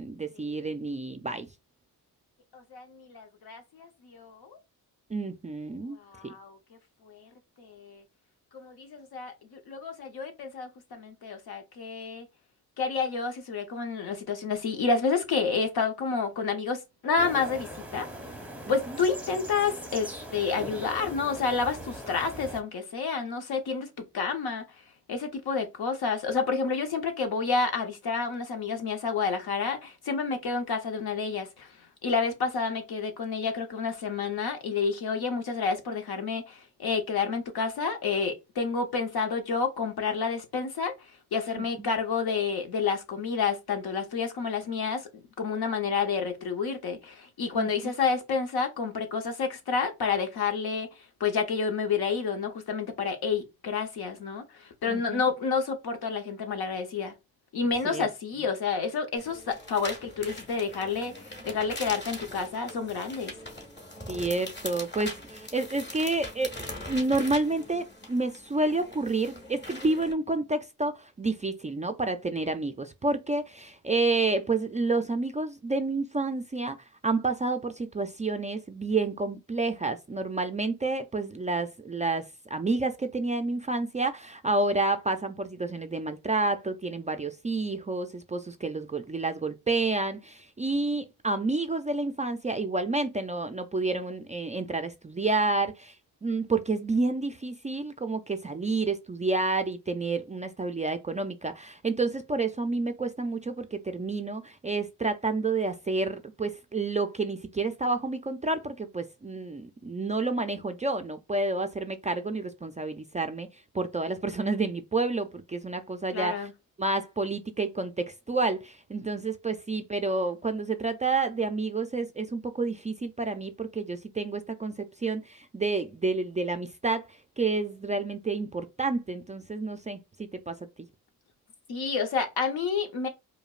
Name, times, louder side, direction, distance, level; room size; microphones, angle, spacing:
voice 1, 0.0-1.5 5.1-6.0 6.2-6.3 18.9-19.0 41.6-41.9 47.5-47.7 54.8-55.2 57.8-58.1 64.1-66.5 66.9-76.8 77.0-95.9 96.2-113.5 113.7-116.5 116.8-130.6, right 3 dB, 20° right, 0.3 m, -29 dB
voice 2, 2.5-4.6 6.0-6.6 7.1-7.3 7.6-8.0 8.5-12.3 12.8-18.1 18.7-23.9 24.1-24.6 25.1-31.7 32.0-40.9 41.3-45.1 45.4-50.9 51.2-57.1 57.5-61.1 61.4-63.3 116.1-116.5 131.7-133.1, left 5 dB, 70° left, 1.0 m, -29 dB
sound 1, 17.1-22.6, equal, 5° right, 0.7 m, -40 dB
sound 2, 59.2-70.1, left 1 dB, 25° left, 1.3 m, -42 dB
4.9 x 2.1 x 2.4 m
cardioid pair, 95°, 39 cm